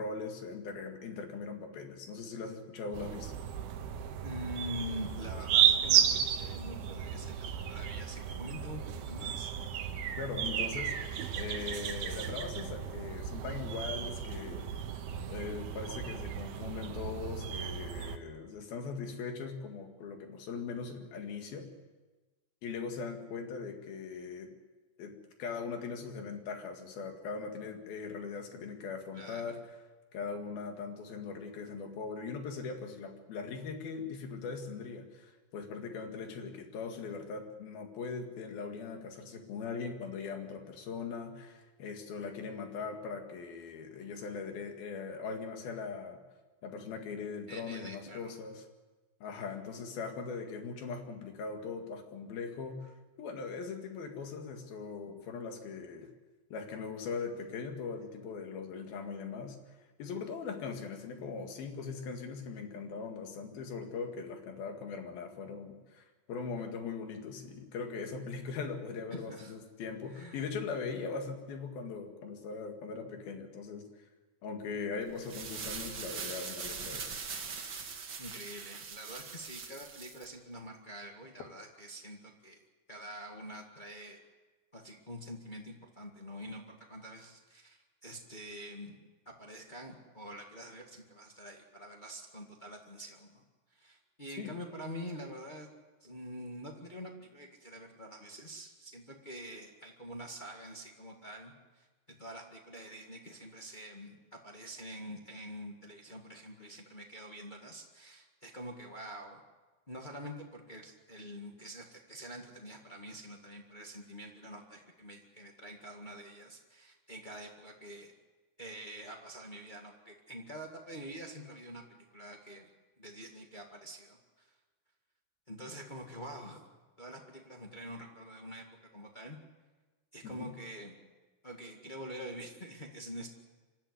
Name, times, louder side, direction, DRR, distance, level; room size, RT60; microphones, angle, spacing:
voice 1, 0.0-3.4 10.2-14.7 15.3-21.7 22.6-24.5 25.0-29.6 30.1-46.2 46.6-48.6 49.2-52.9 53.2-56.1 56.5-59.6 60.0-73.8 74.4-77.2 94.4-94.6 130.2-130.5, left 5 dB, 70° left, 4 dB, 3.8 m, -40 dB
sound 1, 2.9-18.2, right 9 dB, 80° right, 3.1 m, -33 dB
voice 2, 4.2-9.5 29.1-29.6 47.5-48.3 69.1-69.5 70.1-70.4 78.2-82.6 82.9-84.2 84.7-89.0 89.2-93.4 93.7-95.7 96.0-104.2 104.4-109.4 109.9-118.1 118.6-122.7 123.0-124.5 125.5-126.7 127.0-128.6 128.9-129.4 130.1-131.0 131.4-133.3, equal, 45° left, 0 dB, 0.6 m, -46 dB
sound 2, 75.1-80.3, right 5 dB, 45° right, 1.7 m, -41 dB
25.5 x 13.0 x 9.7 m, 1.3 s
omnidirectional pair, 4.5 m